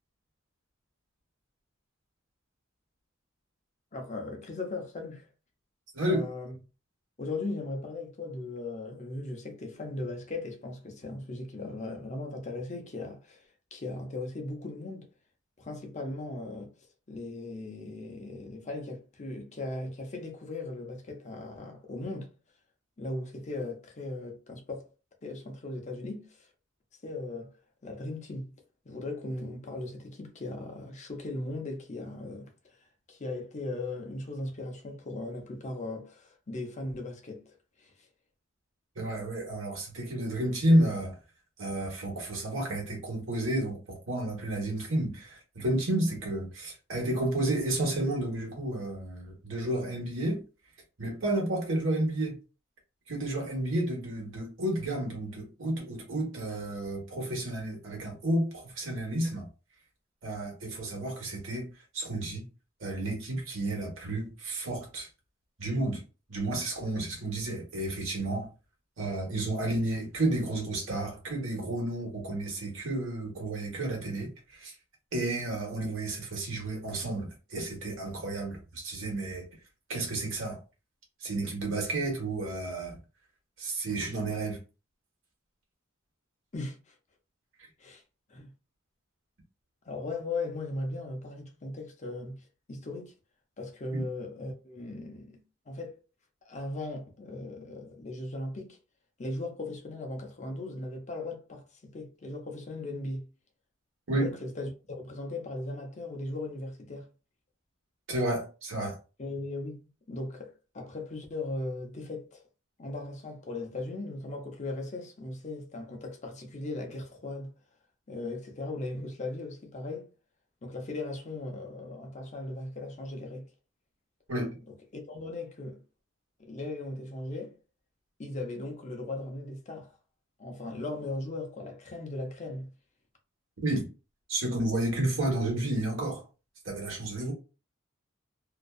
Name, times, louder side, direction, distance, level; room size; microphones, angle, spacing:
voice 1, 3.9-5.3 6.1-6.6 7.2-13.5 13.7-15.1 15.6-16.7 17.1-22.3 23.0-24.9 25.2-26.5 27.0-27.5 27.8-28.5 28.9-32.8 33.1-37.4 37.8-37.9 86.5-86.9 87.8-88.0 88.3-88.5 89.8-93.1 93.6-96.0 96.4-98.8 99.2-103.3 104.1-107.1 109.2-109.8 110.1-112.4 112.8-117.5 118.1-120.1 120.6-123.5 124.9-125.8 126.4-127.6 128.2-129.9 130.4-132.7, left 2 dB, 35° left, 0.6 m, -38 dB
voice 2, 5.9-6.3 38.9-41.2 41.6-50.4 51.0-52.4 53.1-59.5 60.2-61.7 61.9-62.5 62.8-65.1 65.6-66.0 66.3-68.5 69.0-74.7 75.1-79.4 79.9-80.6 81.2-83.0 83.6-84.6 93.9-94.0 104.1-104.3 108.1-109.0 124.3-124.6 133.6-133.9 134.3-136.2 136.6-137.3, right 1 dB, 70° right, 1.1 m, -31 dB
2.6 x 2.2 x 2.3 m
head